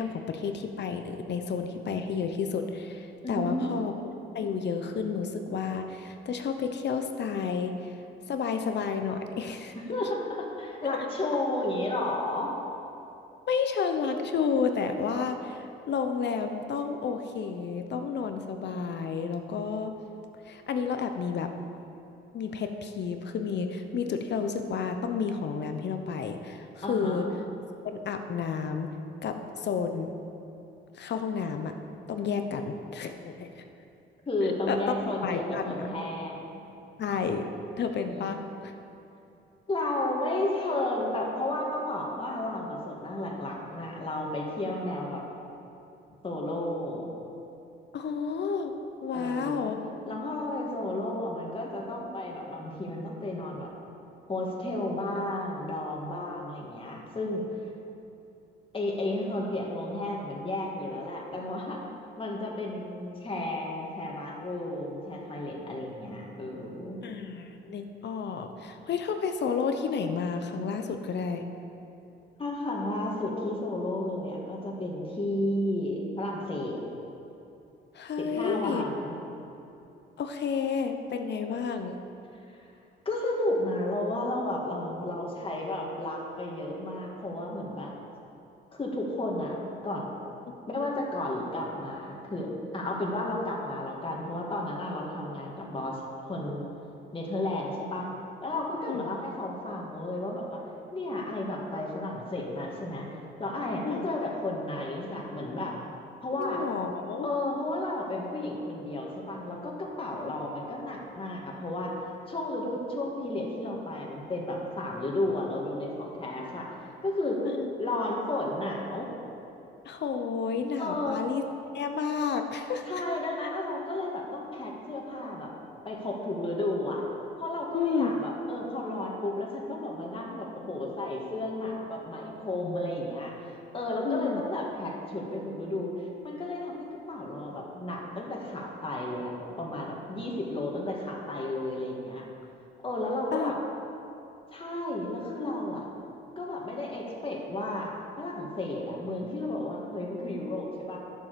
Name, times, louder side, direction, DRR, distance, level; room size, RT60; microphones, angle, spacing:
voice 1, 0.0-3.9 4.3-7.9 8.3-9.7 11.0-11.1 13.5-19.9 20.4-21.5 22.3-27.3 27.8-28.9 29.2-30.1 31.0-31.7 32.1-33.6 34.7-35.0 35.2-35.9 37.0-37.5 37.8-38.7 47.9-48.7 49.0-49.8 67.0-71.4 77.9-78.8 80.2-82.0 98.9-99.1 103.8-104.1 106.4-107.3 117.4-117.7 119.8-121.4 121.7-122.9 123.4-123.5 127.7-128.1 134.0-134.4 143.3-143.5, left 6 dB, 60° left, 6 dB, 0.9 m, -31 dB
voice 2, 3.2-3.7 9.9-12.5 26.8-27.3 34.3-36.6 38.1-38.3 39.7-45.2 46.2-47.1 49.1-49.7 50.1-53.7 54.3-57.5 58.7-61.8 62.2-67.0 72.4-76.8 78.2-79.2 82.5-82.6 83.1-87.9 88.7-90.1 90.7-96.7 97.1-98.1 98.4-100.6 100.9-105.8 106.2-106.6 107.2-111.9 112.3-116.7 117.0-117.4 117.8-119.1 120.8-121.3 122.9-125.5 125.8-127.0 127.4-142.3 142.8-143.6 144.5-145.9 146.4-151.0, left 1 dB, 25° left, -2 dB, 1.9 m, -33 dB
10.5 x 7.3 x 6.9 m, 2.8 s
cardioid pair, 90°, 20 cm